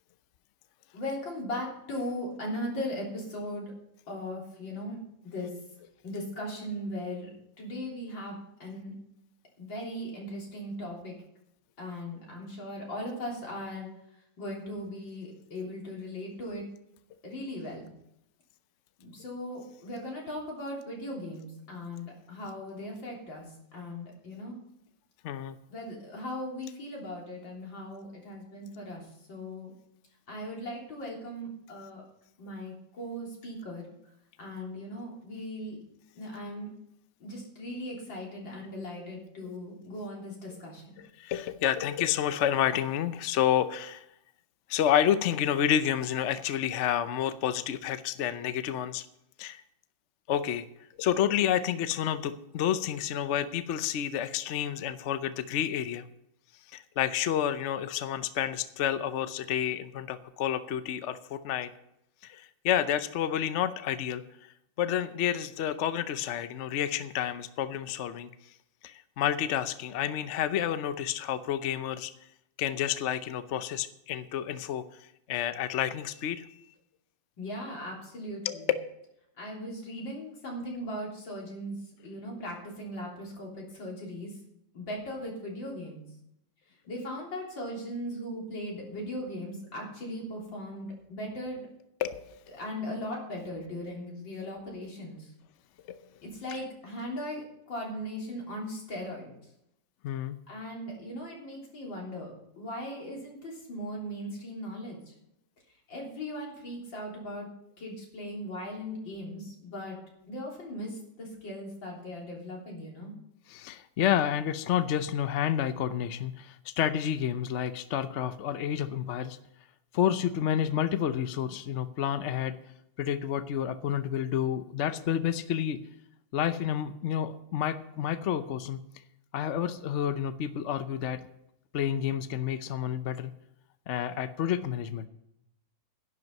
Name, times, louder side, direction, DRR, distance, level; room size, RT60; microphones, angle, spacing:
voice 1, 0.9-3.7 4.1-5.0 5.2-5.5 6.0-7.3 7.6-8.9 9.6-11.2 11.8-13.9 14.4-16.6 17.2-17.9 19.0-23.4 23.7-24.6 25.7-29.0 29.3-29.7 30.3-32.0 32.4-33.9 34.4-35.8 36.2-36.7 37.2-40.8 77.4-78.7 79.4-81.8 82.0-84.4 84.7-86.1 86.9-91.7 92.5-95.3 96.2-99.3 100.5-105.0 105.9-107.5 107.8-110.0 110.3-113.1, left 1 dB, 75° left, -2 dB, 4.2 m, -38 dB
voice 2, 25.2-25.6 41.0-44.0 44.7-49.1 49.4-49.6 50.3-50.7 51.0-56.0 56.7-61.7 62.2-64.5 64.8-68.3 68.8-72.1 72.6-76.5 78.4-78.6 92.0-92.4 95.9-96.0 96.5-96.6 100.0-100.4 113.5-119.4 119.9-122.6 123.0-125.8 126.3-128.8 129.3-131.2 131.7-133.3 133.9-135.1, left 10 dB, 60° left, 12 dB, 0.7 m, -29 dB
11.0 x 11.0 x 5.4 m, 0.78 s
omnidirectional pair, 2.0 m